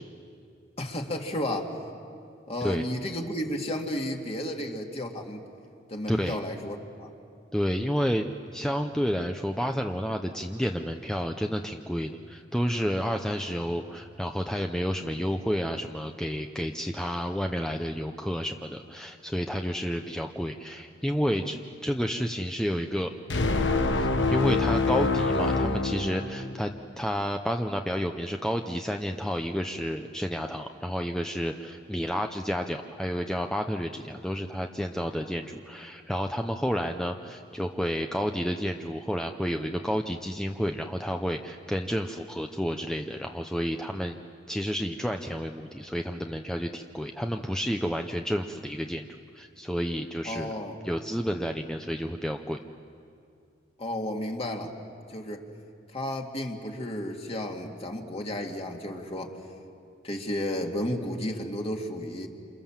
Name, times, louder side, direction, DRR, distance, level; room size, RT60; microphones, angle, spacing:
voice 1, 0.8-1.8 2.5-5.4 5.9-7.1 15.1-15.2 50.2-50.8 53.8-54.7 55.1-55.4 55.9-59.4 60.0-62.3, left 1 dB, 35° left, 2 dB, 2.3 m, -33 dB
voice 2, 6.1-6.4 7.5-23.4 23.9-44.2 44.5-49.1 49.3-50.5 50.8-52.6, equal, 5° left, 4 dB, 0.7 m, -30 dB
sound 1, 23.3-26.8, left 3 dB, 85° left, 1.3 m, -25 dB
28.0 x 27.5 x 7.3 m, 2.4 s
head